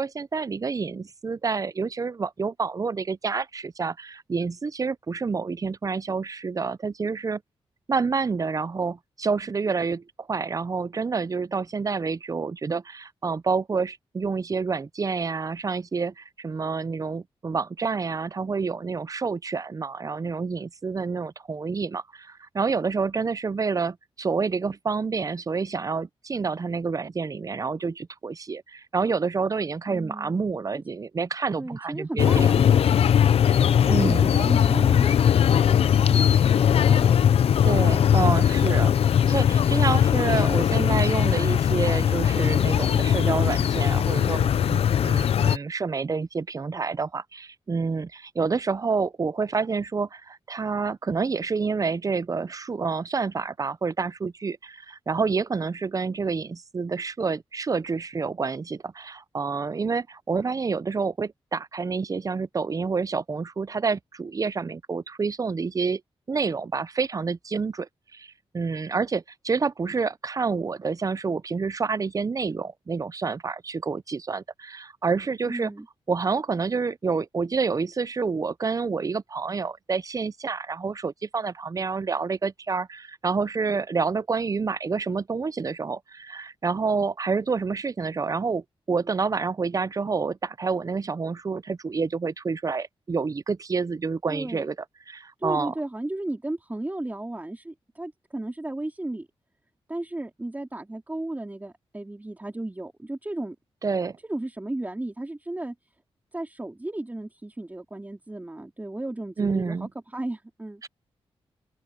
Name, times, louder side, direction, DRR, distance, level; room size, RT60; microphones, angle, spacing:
voice 1, 0.0-7.4 7.9-32.5 33.9-34.3 37.6-38.9 39.3-66.0 66.3-75.7 76.1-94.7 95.1-95.7 103.8-104.2 109.4-109.9 110.8-110.9, right 4 dB, 35° right, 0.5 m, -28 dB
voice 2, 29.9-30.4 31.6-33.1 33.8-37.5 75.4-75.9 94.3-94.7 95.4-99.3 99.9-103.5 104.2-105.7 106.3-110.8, right 2 dB, 15° right, 3.3 m, -34 dB
sound 1, 32.2-45.6, left 9 dB, 80° left, 0.6 m, -20 dB
open air
cardioid pair, 75°, 10 cm